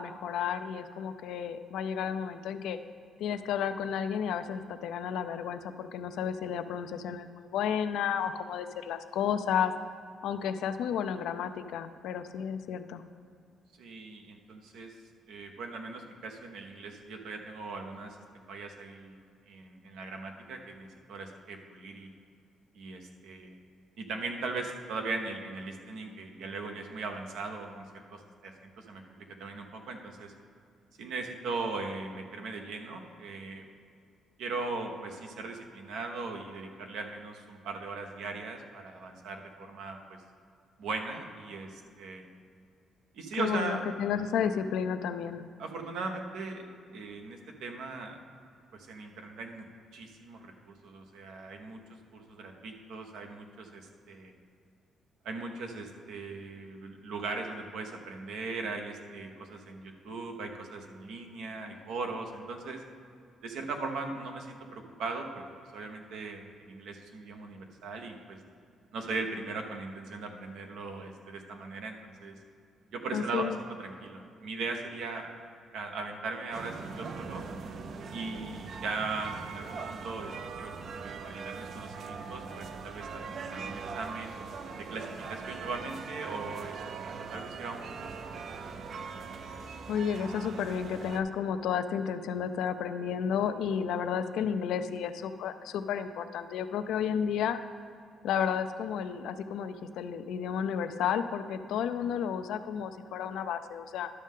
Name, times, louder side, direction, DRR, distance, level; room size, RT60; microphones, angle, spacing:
voice 1, 0.0-2.8 3.2-9.7 10.2-13.0 43.4-45.4 73.1-73.6 89.9-97.6 98.2-104.1, left 8 dB, 85° left, 10 dB, 0.4 m, -32 dB
voice 2, 13.8-14.9 15.3-18.2 18.5-19.2 19.5-22.1 22.7-23.6 24.0-30.3 31.0-33.6 34.4-40.2 40.8-42.3 43.1-43.8 45.6-48.2 48.7-49.6 49.9-51.8 52.1-54.3 55.2-62.8 63.4-65.4 65.7-68.4 68.9-72.3 72.9-73.5 73.8-75.3 75.7-77.4 78.1-84.3 84.8-88.4, right 3 dB, 85° right, 4 dB, 0.9 m, -39 dB
sound 1, 76.5-91.2, right 5 dB, 60° right, 0.5 m, -41 dB
11.5 x 6.4 x 3.7 m, 2.4 s
cardioid pair, 90°, 0 cm